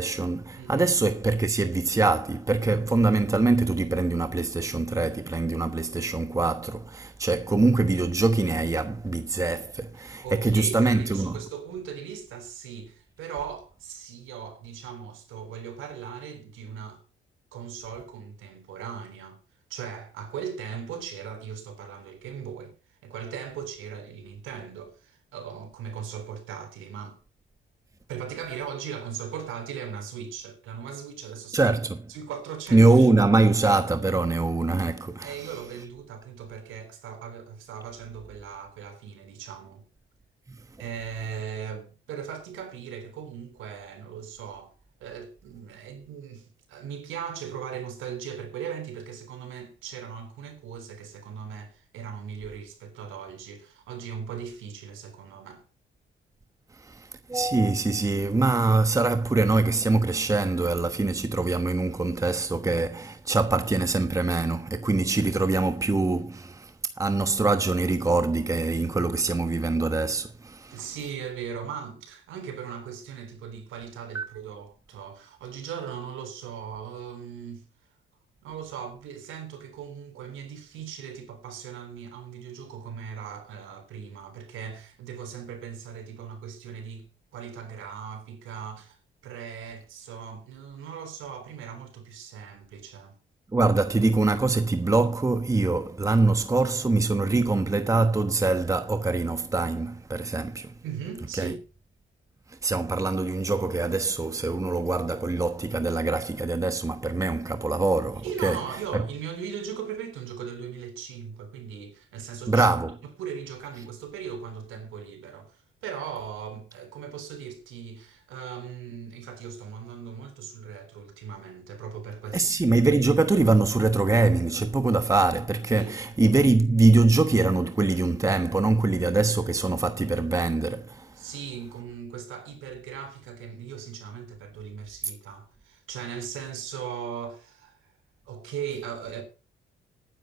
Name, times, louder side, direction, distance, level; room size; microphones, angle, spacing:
voice 1, 0.0-11.4 31.5-32.0 32.7-35.6 40.5-40.6 56.8-70.9 74.1-74.3 93.5-100.7 101.4-101.5 102.5-108.6 108.9-109.0 112.5-112.9 122.3-131.1, right 3 dB, 15° right, 1.1 m, -23 dB
voice 2, 0.6-0.9 9.9-17.0 17.5-19.4 19.7-22.7 23.0-27.2 28.1-31.7 32.1-33.1 35.2-39.9 40.8-44.7 45.0-55.6 70.7-77.7 78.4-89.0 89.2-93.2 100.8-101.6 108.2-112.7 113.2-122.5 125.8-126.0 131.1-137.9 138.3-139.2, right 7 dB, 90° right, 3.8 m, -38 dB
11.0 x 9.8 x 5.4 m
cardioid pair, 90°, 20 cm